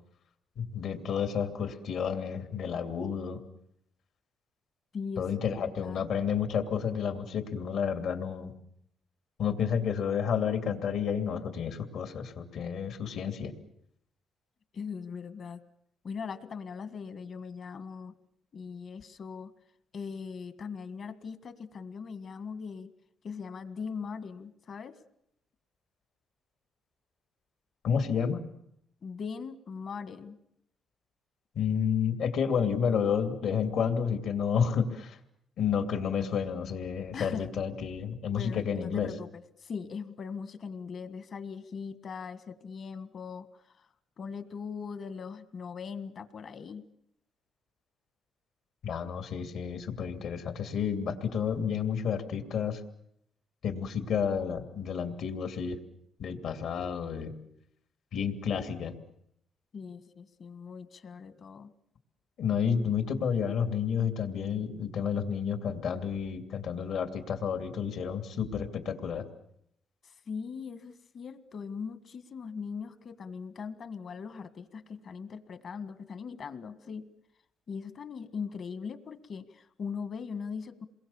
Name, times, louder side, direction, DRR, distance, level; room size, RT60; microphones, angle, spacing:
voice 1, 0.6-3.4 5.2-8.5 9.4-13.5 27.8-28.4 31.5-35.2 35.6-39.1 48.8-52.8 53.6-55.8 56.2-57.3 58.1-58.9 62.4-69.3, left 7 dB, 75° left, 7 dB, 2.6 m, -30 dB
voice 2, 4.9-5.2 5.6-6.1 14.7-15.6 16.0-18.1 18.5-19.5 19.9-22.9 23.2-25.0 29.0-30.4 37.1-37.5 38.3-43.9 44.2-46.8 59.7-61.7 70.0-77.1 77.7-80.9, left 5 dB, 55° left, 11 dB, 1.7 m, -40 dB
28.5 x 22.0 x 7.2 m, 0.75 s
cardioid pair, 90°, 0 cm